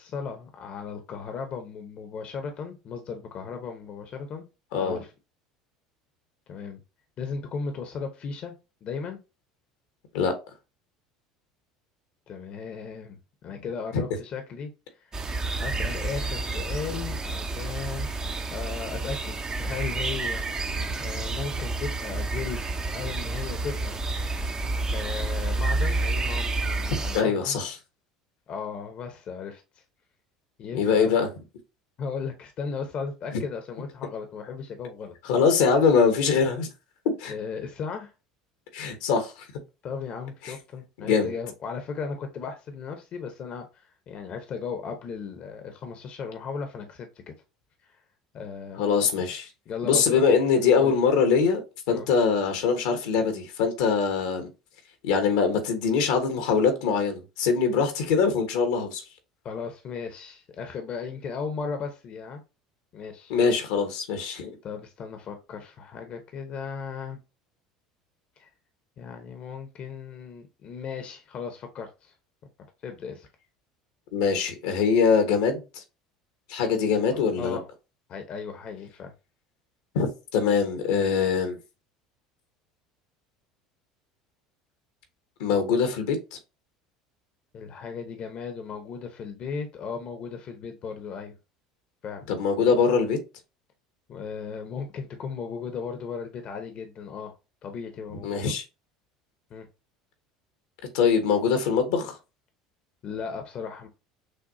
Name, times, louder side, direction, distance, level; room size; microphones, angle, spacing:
voice 1, 0.0-4.5 4.7-5.1 6.5-6.8 7.2-8.5 8.8-9.2 12.3-14.7 15.0-15.2 15.6-20.4 21.0-24.0 24.9-27.6 28.5-29.6 30.6-31.2 32.0-35.1 37.3-38.1 39.8-47.3 47.9-48.0 48.3-48.9 49.7-50.4 50.8-50.9 51.9-52.1 59.4-62.4 62.9-63.3 64.6-67.2 68.4-68.5 69.0-72.1 72.8-73.3 77.1-77.7 78.1-79.1 87.5-91.3 92.0-92.3 94.1-97.3 97.6-98.5 99.5-99.7 103.0-103.9, left 5 dB, 45° left, 0.9 m, -36 dB
sound 1, 15.1-27.2, right 3 dB, 25° right, 0.8 m, -29 dB
voice 2, 27.1-27.8 30.7-31.3 33.3-33.4 35.3-36.7 37.2-37.3 38.7-39.4 40.4-40.5 41.0-41.3 48.8-49.5 49.8-51.6 51.9-54.5 55.0-59.0 63.3-64.6 74.1-75.8 76.5-77.6 79.9-80.1 80.3-81.6 85.4-86.4 92.3-93.2 98.2-98.6 100.9-102.2, left 5 dB, 70° left, 1.1 m, -23 dB
6.5 x 2.6 x 2.7 m
hypercardioid pair, 70°, 3 cm